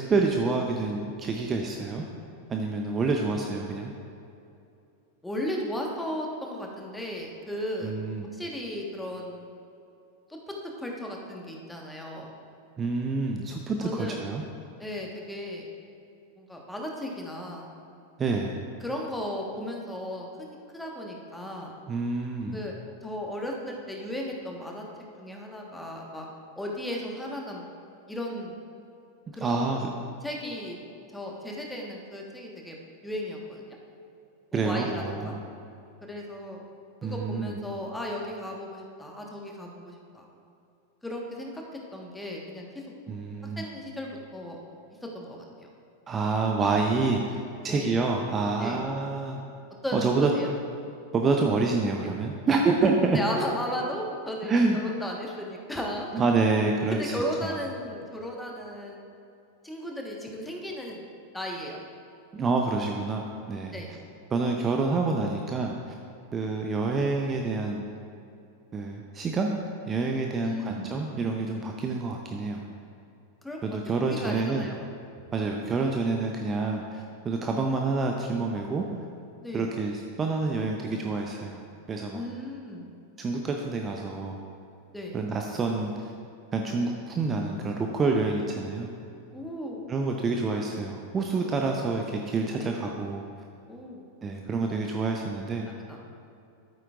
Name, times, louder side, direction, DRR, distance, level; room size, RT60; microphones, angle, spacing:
voice 1, 0.1-2.1 2.5-3.9 7.8-8.3 12.8-14.4 18.2-18.5 21.9-22.6 29.4-29.9 34.5-35.4 37.0-37.5 43.1-43.7 46.1-49.4 49.9-50.3 51.1-53.2 54.4-54.8 56.1-57.5 62.3-63.7 64.3-65.9 66.3-67.8 68.7-69.5 69.9-72.6 73.6-74.7 75.3-78.8 79.5-81.6 81.9-82.2 83.2-84.4 85.1-86.1 86.5-88.9 89.9-93.2 94.2-95.7, right 3 dB, 20° right, 2 dB, 0.6 m, -27 dB
voice 2, 5.2-7.9 8.3-9.5 10.3-10.4 10.8-12.3 13.8-14.2 14.8-15.7 16.4-17.7 18.8-21.7 22.5-24.8 25.2-26.3 26.6-27.6 28.1-28.5 29.3-29.7 30.2-30.8 31.1-32.8 33.0-33.8 34.5-35.3 36.0-36.6 37.0-40.2 41.0-42.7 43.6-44.6 45.1-45.7 47.7-47.9 48.6-48.8 49.8-50.5 53.1-56.1 56.9-59.0 59.6-61.0 61.3-61.8 63.7-63.9 70.4-70.9 73.4-73.6 74.1-74.8 79.4-79.7 82.1-82.9 84.9-85.1 89.3-89.8 91.4-91.6 92.6-92.7 93.7-94.1 95.6-96.0, equal, 5° left, -1 dB, 1.3 m, -35 dB
12.0 x 9.0 x 2.4 m, 2.7 s
figure-of-eight pair, 90°, 0 cm